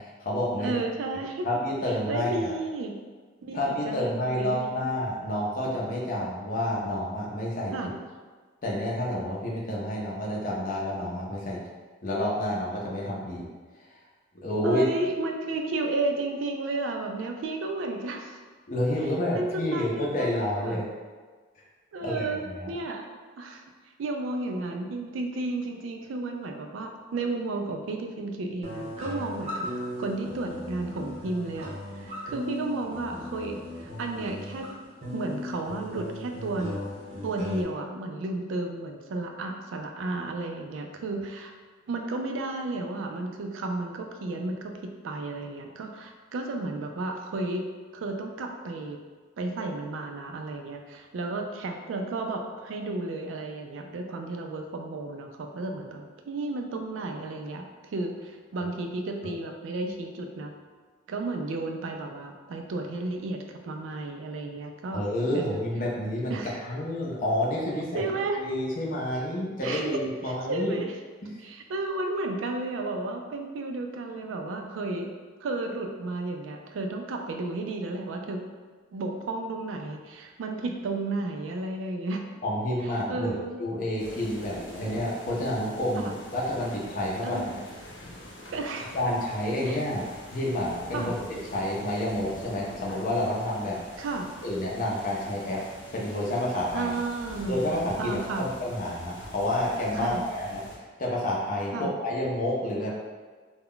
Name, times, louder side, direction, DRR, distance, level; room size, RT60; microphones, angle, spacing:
voice 1, 0.0-0.8 1.4-2.5 3.5-7.7 8.6-11.6 12.0-13.5 14.3-14.8 18.7-20.9 22.0-22.7 58.6-58.7 64.9-68.0 68.4-70.8 71.2-71.3 82.4-83.3 83.6-87.6 88.9-91.2 91.5-93.8 94.4-95.6 95.9-96.9 97.5-103.1, left 1 dB, 45° left, -4 dB, 0.5 m, -29 dB
voice 2, 0.6-1.5 2.1-3.0 3.4-4.9 7.7-7.9 14.6-18.4 19.3-20.8 21.9-23.0 23.4-23.6 24.0-29.7 30.0-34.7 35.1-36.7 37.2-41.5 41.9-47.7 47.9-49.0 49.4-60.5 61.1-65.0 65.3-65.6 66.3-66.6 67.9-68.4 69.6-69.9 70.3-70.9 71.4-75.1 75.4-78.4 78.9-82.2 83.1-83.6 86.0-86.1 87.2-87.6 88.5-88.9 89.7-89.8 90.9-91.2 94.0-94.3 96.7-97.6 98.0-98.5 99.9-100.2 101.7-101.9, right 2 dB, 85° right, 4 dB, 0.3 m, -33 dB
sound 1, 28.6-37.6, left 1 dB, 30° right, 0.5 m, -37 dB
sound 2, 84.0-100.8, left 1 dB, 85° left, 0.7 m, -44 dB
2.2 x 2.0 x 3.7 m, 1.4 s
head